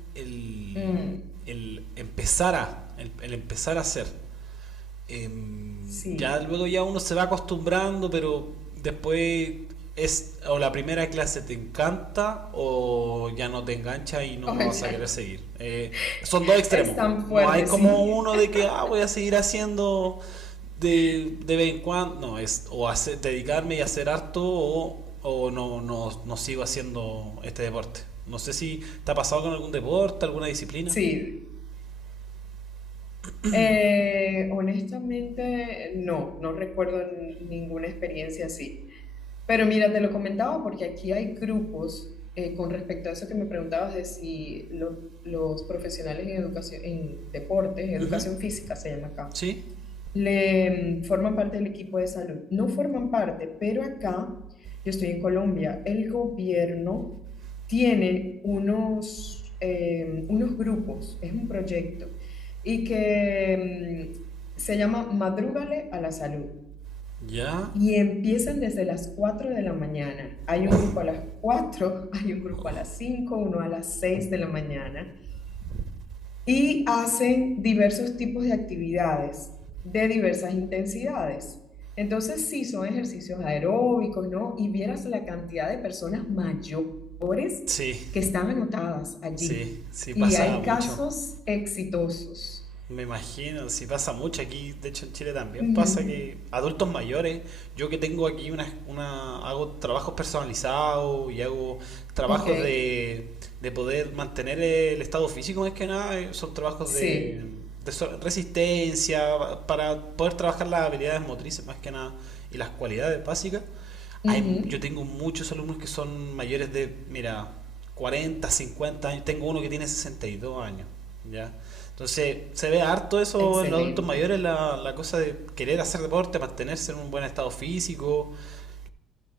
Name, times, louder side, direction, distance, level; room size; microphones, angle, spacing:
voice 1, 0.2-1.0 1.5-4.1 5.1-8.4 8.7-9.5 10.0-17.0 17.3-24.9 25.2-31.0 33.4-33.7 48.0-48.3 49.3-49.6 67.2-67.8 70.6-71.0 72.5-72.8 75.7-75.8 87.7-88.1 89.4-91.0 92.9-103.2 103.6-117.5 118.0-120.8 121.2-128.9, right 6 dB, 65° right, 0.6 m, -28 dB
voice 2, 0.7-1.2 5.9-6.3 14.5-15.1 15.9-18.7 20.9-21.1 30.9-31.3 33.5-39.0 39.5-42.0 42.4-49.3 50.1-54.4 54.8-57.1 57.7-64.1 64.6-66.5 67.7-71.2 71.4-75.1 76.5-79.4 79.8-81.5 82.0-86.8 87.2-87.6 88.1-89.6 90.1-92.6 95.6-96.1 102.3-102.7 107.0-107.3 114.2-114.7 123.4-124.2, left 4 dB, 55° left, 0.9 m, -27 dB
11.0 x 5.8 x 4.9 m
cardioid pair, 90°, 0 cm